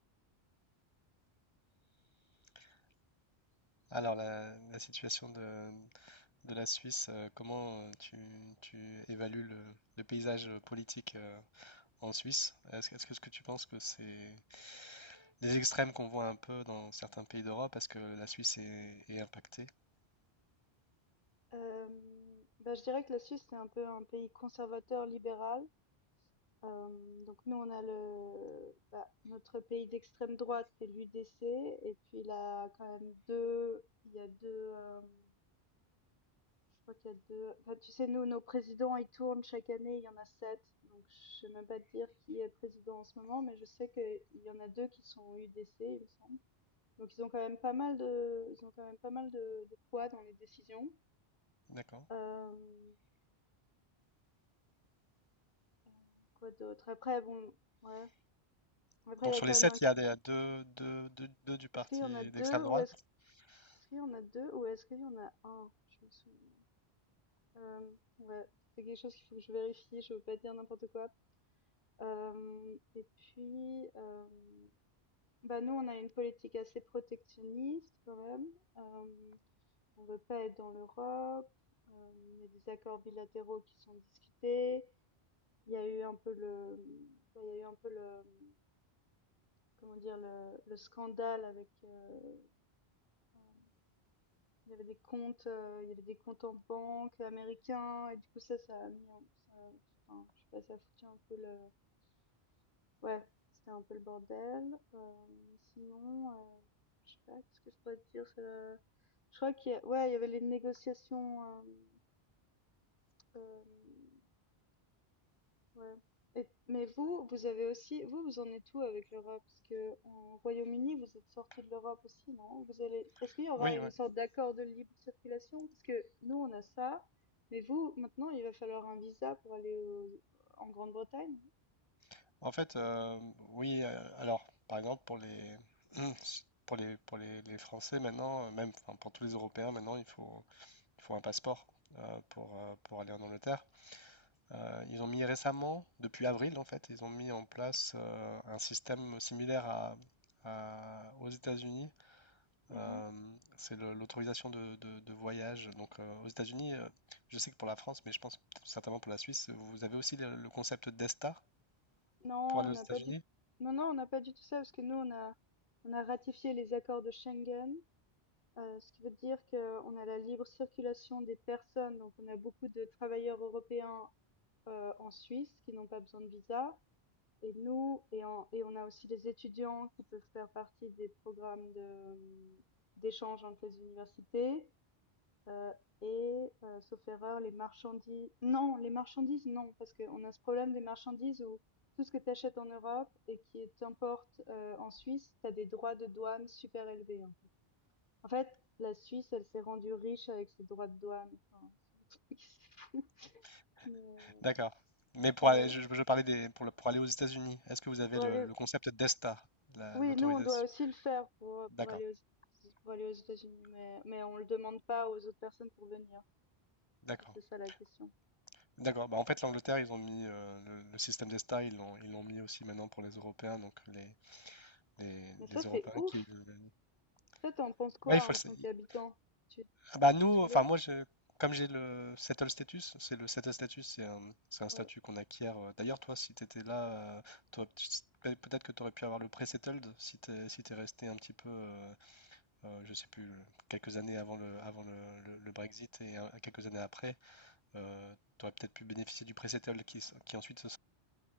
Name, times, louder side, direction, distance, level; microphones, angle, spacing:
voice 1, 3.9-19.7 51.7-52.1 59.2-62.8 63.4-63.8 123.6-123.9 132.1-135.6 135.9-136.4 136.7-141.6 141.9-150.1 150.4-152.3 152.7-161.4 162.5-163.2 203.5-203.9 204.2-204.7 205.1-210.6 211.7-212.0 217.0-217.4 217.7-217.8 218.5-226.7 228.1-228.4 229.8-231.0 231.4-250.8, left 1 dB, 25° left, 4.3 m, -39 dB
voice 2, 21.5-25.7 26.6-35.2 36.9-40.6 40.9-46.4 47.0-51.0 52.1-53.0 55.9-56.0 56.4-57.6 57.8-58.1 59.1-59.8 61.7-62.9 63.9-65.7 66.0-66.5 67.6-68.5 68.8-71.1 72.0-74.7 75.4-79.4 80.0-81.5 81.9-84.0 84.4-84.9 85.7-88.5 89.8-92.5 93.3-93.5 94.7-99.8 100.1-101.7 103.0-103.3 103.7-106.6 107.1-108.8 109.3-111.9 113.3-114.2 115.8-116.0 116.3-127.1 127.5-130.2 130.6-131.5 152.7-153.0 162.2-163.2 163.6-165.3 165.8-167.8 168.6-174.1 174.7-176.8 177.4-182.6 183.0-184.7 185.5-191.6 192.0-197.3 198.2-201.7 202.3-203.4 203.9-204.4 205.4-205.7 208.2-208.5 209.9-212.2 212.6-216.2 217.4-218.1 225.4-226.3 227.4-228.4 228.6-229.1 229.5-229.7 230.5-230.6 234.7-234.9, left 5 dB, 55° left, 1.7 m, -42 dB
omnidirectional pair, 1.1 m